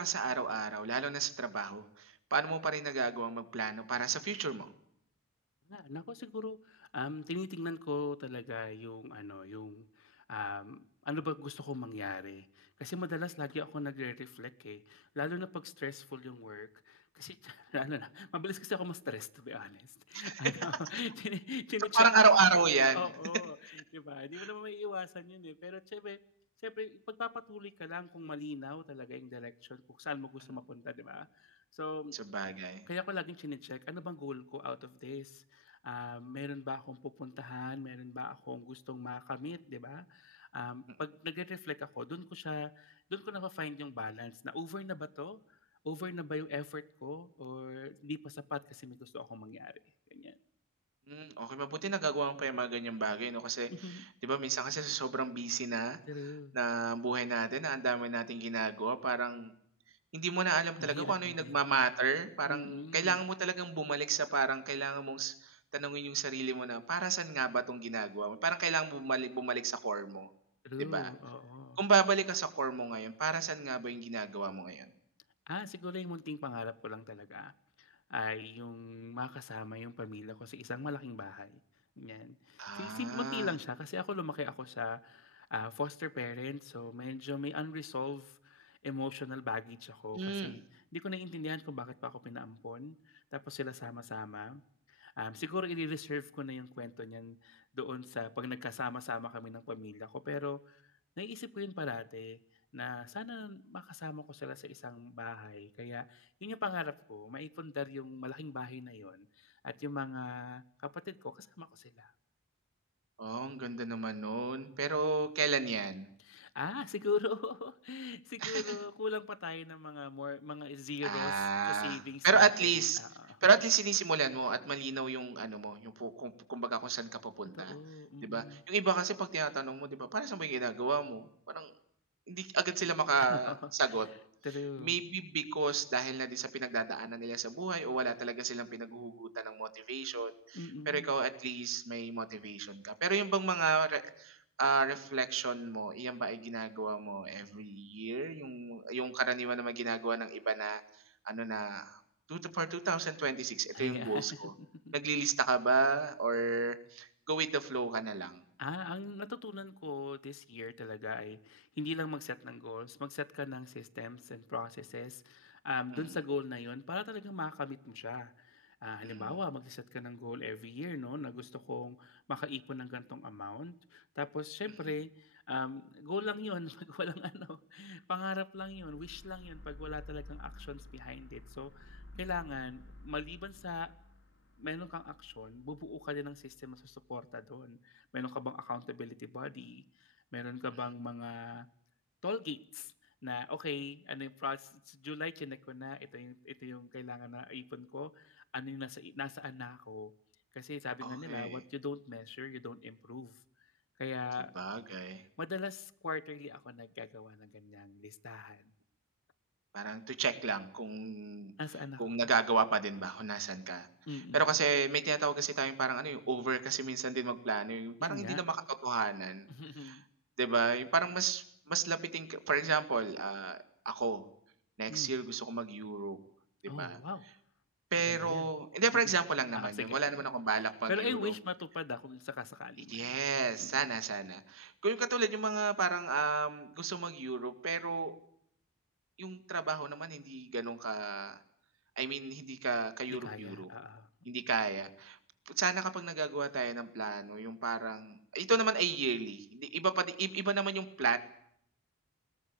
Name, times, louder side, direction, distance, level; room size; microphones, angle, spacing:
voice 1, 0.0-4.7 20.1-20.3 21.9-23.0 24.3-24.5 32.2-32.8 51.1-56.0 56.5-59.5 60.1-70.3 70.8-71.1 71.8-74.9 82.6-83.5 90.1-90.5 113.2-116.1 118.4-118.8 121.0-123.0 123.4-127.7 128.2-131.7 132.3-134.1 134.8-150.8 151.3-152.0 152.3-154.5 154.9-158.4 165.9-166.0 169.0-169.3 201.0-201.6 204.6-205.2 209.7-211.5 212.0-219.5 219.8-220.0 220.4-223.6 223.9-224.2 224.8-226.2 226.6-227.0 227.9-231.3 232.9-238.2 239.2-241.4 242.0-243.7 244.3-245.2 245.5-251.2, right 4 dB, 80° right, 2.0 m, -32 dB
voice 2, 5.7-22.1 22.9-26.2 26.6-32.2 32.9-45.4 45.8-49.7 50.1-50.4 53.7-54.0 56.1-56.6 60.8-61.5 62.4-63.2 70.6-71.8 75.5-77.5 77.8-81.6 82.0-93.0 93.3-94.6 95.0-100.8 101.2-102.4 102.7-112.1 116.3-123.4 127.5-128.6 132.8-132.9 133.3-133.6 134.4-135.0 140.5-141.1 153.7-154.4 154.8-154.9 158.6-183.9 184.6-189.8 190.3-191.7 192.2-192.9 193.2-200.1 200.5-203.3 204.0-204.5 205.4-208.7 211.6-212.0 214.1-214.5 218.0-218.4 219.5-220.0 224.9-225.1 226.7-227.3 228.1-228.4 228.9-229.0 229.5-230.2 230.9-233.2 233.6-233.9 243.1-244.1, left 4 dB, 75° left, 1.1 m, -40 dB
sound 1, 178.6-186.9, left 1 dB, 60° left, 6.5 m, -52 dB
21.0 x 19.0 x 8.4 m
head